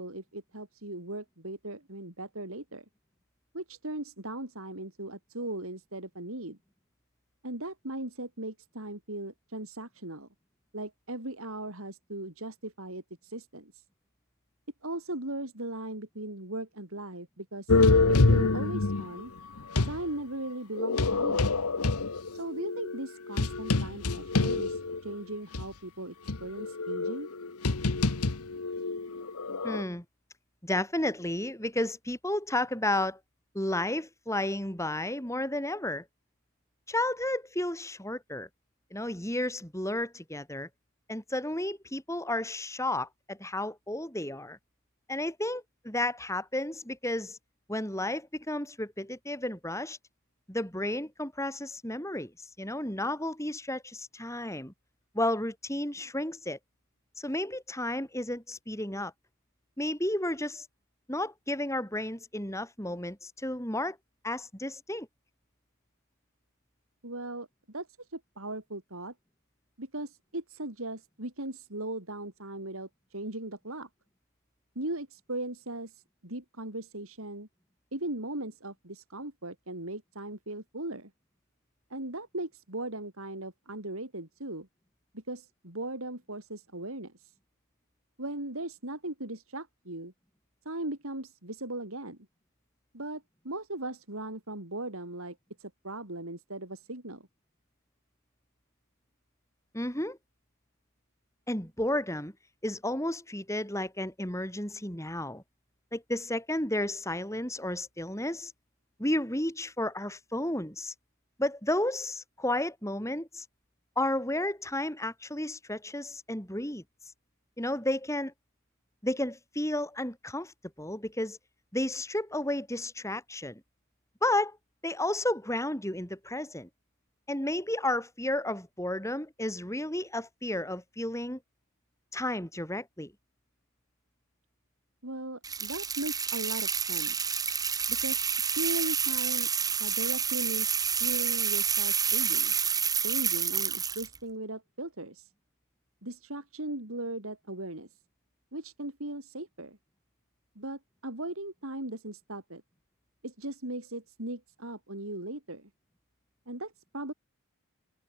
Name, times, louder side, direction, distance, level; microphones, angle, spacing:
voice 1, 0.0-2.8 3.5-6.6 7.4-10.3 10.7-13.8 14.8-17.8 18.1-19.3 19.8-21.4 22.3-26.1 26.4-27.3 67.0-69.1 69.8-73.9 74.7-77.5 77.9-81.1 81.9-84.7 85.1-87.3 88.2-90.1 90.6-92.2 92.9-97.3 135.0-137.4 137.9-138.3 138.6-139.5 139.8-142.5 143.0-145.3 146.0-147.9 148.5-149.8 150.6-152.6 153.2-155.7 156.5-157.1, right 1 dB, 70° right, 4.7 m, -38 dB
sound 1, 17.7-20.0 20.8-25.1 25.5-25.6 26.3-29.8, left 3 dB, 85° left, 1.2 m, -26 dB
voice 2, 29.6-30.0 30.6-33.2 33.5-36.0 36.9-38.5 38.9-40.7 41.1-44.6 45.1-47.4 47.7-50.0 50.5-52.3 52.6-54.7 55.1-56.6 57.2-59.1 59.8-60.7 61.1-64.0 64.2-65.1 99.7-100.2 101.5-102.3 102.6-105.4 105.9-108.5 109.0-110.9 111.4-113.4 114.0-116.8 117.6-118.3 119.0-121.4 121.7-123.6 124.2-124.6 124.8-126.7 127.3-131.4 132.1-133.1, left 1 dB, 15° left, 7.6 m, -32 dB
sound 2, 135.4-144.2, right 7 dB, 15° right, 1.6 m, -29 dB
head